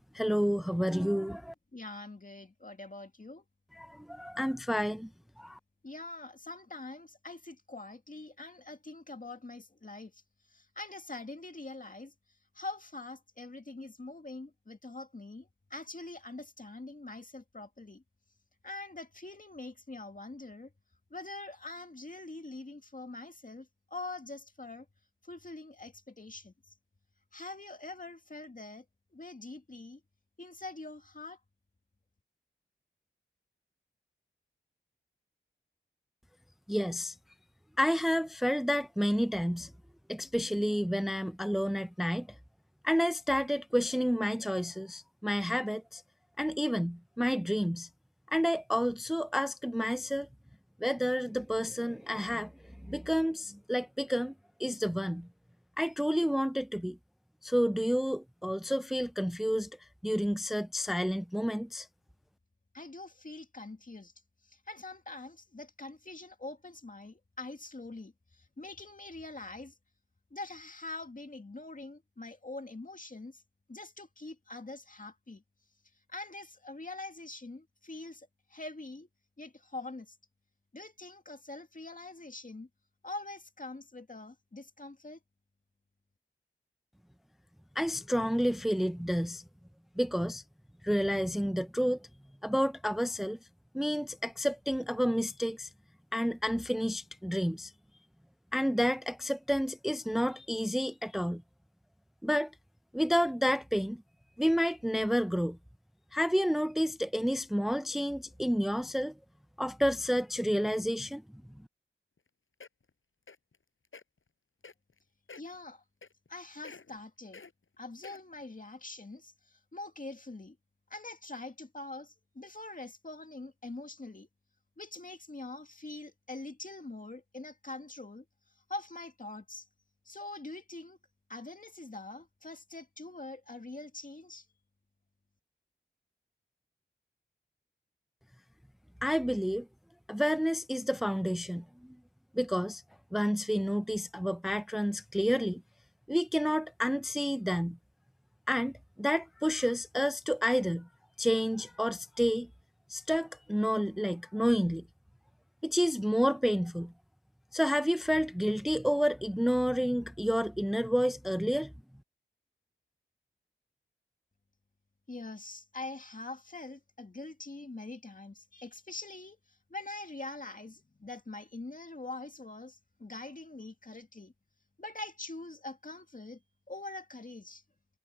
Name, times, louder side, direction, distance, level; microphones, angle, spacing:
voice 1, 0.1-1.5 3.8-5.1 5.4-5.6 36.7-37.1 37.8-39.7 40.1-42.3 42.8-46.0 46.4-47.9 48.3-50.3 50.8-52.5 52.9-54.3 54.6-55.3 55.8-57.0 57.4-59.7 60.0-61.9 87.8-89.4 90.0-90.4 90.8-92.0 92.4-93.4 93.7-95.7 96.1-97.7 98.5-101.4 102.2-102.5 102.9-104.0 104.4-105.6 106.1-109.1 109.6-111.2 139.0-139.7 140.1-141.6 142.3-142.8 143.1-145.6 146.1-147.8 148.5-148.7 149.0-150.9 151.2-152.5 152.9-154.8 155.6-156.9 157.5-161.7, equal, ahead, 0.6 m, -30 dB
voice 2, 1.7-3.4 5.8-10.2 10.5-12.1 12.5-18.0 18.6-20.7 21.1-24.9 25.2-26.5 27.3-28.8 29.1-30.0 30.4-31.4 62.7-64.1 64.4-69.8 70.3-73.4 73.7-75.4 76.1-79.1 79.4-80.2 80.7-82.7 83.0-85.2 115.4-115.8 116.3-117.4 117.8-120.6 120.9-124.3 124.8-128.2 128.7-129.7 130.1-131.0 131.3-134.5 165.1-174.3 174.8-176.4 176.7-177.6, left 2 dB, 40° left, 2.2 m, -44 dB
sound 1, 112.2-112.3 112.6-112.9 113.3-113.6 113.9-114.0 114.6-115.0 115.3-115.6 116.0-116.4 116.6-117.0 117.3-117.5 118.0-118.4 119.0-119.1, left 4 dB, 75° left, 6.1 m, -49 dB
cardioid pair, 40°, 21 cm